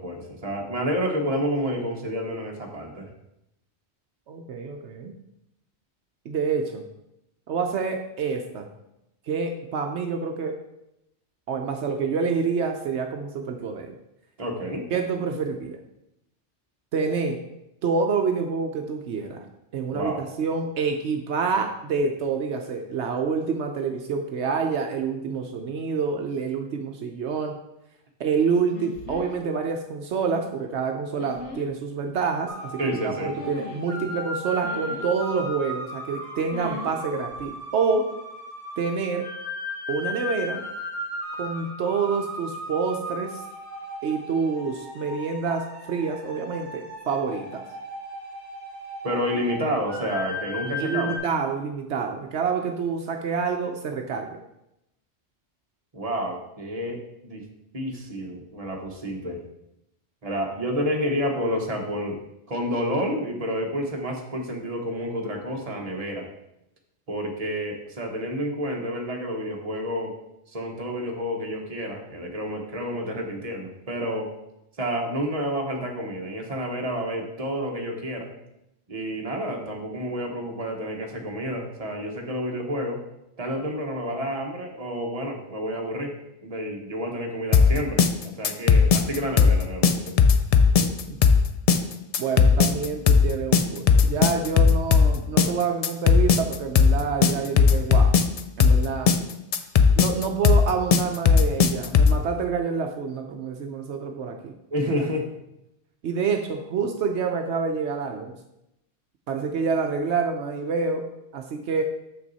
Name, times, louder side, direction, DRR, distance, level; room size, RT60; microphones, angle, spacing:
voice 1, 0.0-3.1 14.4-14.9 19.9-20.2 32.8-33.4 49.0-51.1 55.9-57.4 57.7-59.4 60.2-62.2 62.5-66.3 67.1-70.1 70.5-74.3 74.8-78.3 78.9-83.0 83.4-86.1 86.4-90.1 104.7-105.3, equal, 35° right, 0 dB, 1.3 m, -29 dB
voice 2, 4.3-5.1 6.2-6.9 7.5-8.7 9.3-10.6 11.5-14.0 14.9-15.8 16.9-17.4 17.8-19.4 19.7-27.6 28.2-38.1 38.8-39.3 39.9-40.6 41.4-43.4 44.0-47.6 50.8-54.4 90.8-91.2 92.2-98.1 98.6-99.2 100.0-104.5 106.0-108.4 109.3-111.0 111.3-111.8, right 5 dB, 75° right, 4 dB, 1.0 m, -27 dB
sound 1, 28.7-29.5 31.2-31.7 33.3-33.9 34.6-35.1 36.5-37.0 37.3-37.5, left 4 dB, 80° left, 1.2 m, -38 dB
Dizi Flute Melody Pitch Bent, 32.5-51.2, left 1 dB, 30° left, 2.3 m, -36 dB
sound 2, 87.5-102.2, left 5 dB, 60° left, 0.4 m, -17 dB
6.9 x 6.2 x 4.0 m, 0.85 s
omnidirectional pair, 1.2 m